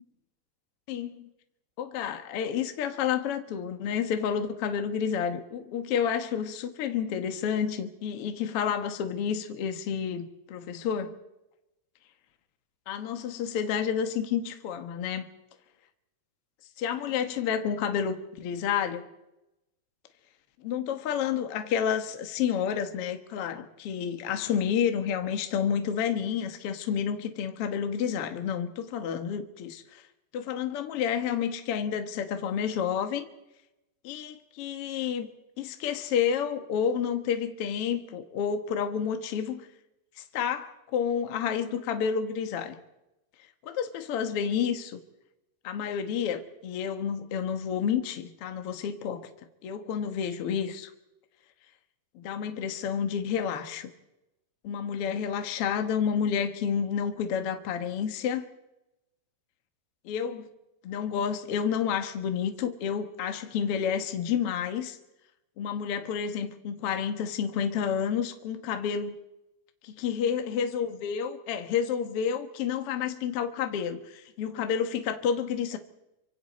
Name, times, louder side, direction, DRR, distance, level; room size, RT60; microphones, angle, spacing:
voice 1, 0.9-1.3 1.8-11.1 12.9-15.3 16.8-19.0 20.6-30.0 30.3-33.2 34.0-35.3 35.6-39.7 40.2-42.7 43.6-45.0 45.6-49.3 49.6-50.9 52.1-53.9 54.6-58.4 60.0-60.5 60.8-65.0 65.6-69.1 70.0-75.8, left 7 dB, 80° left, 7 dB, 1.3 m, -30 dB
26.0 x 25.0 x 4.2 m, 0.94 s
omnidirectional pair, 4.9 m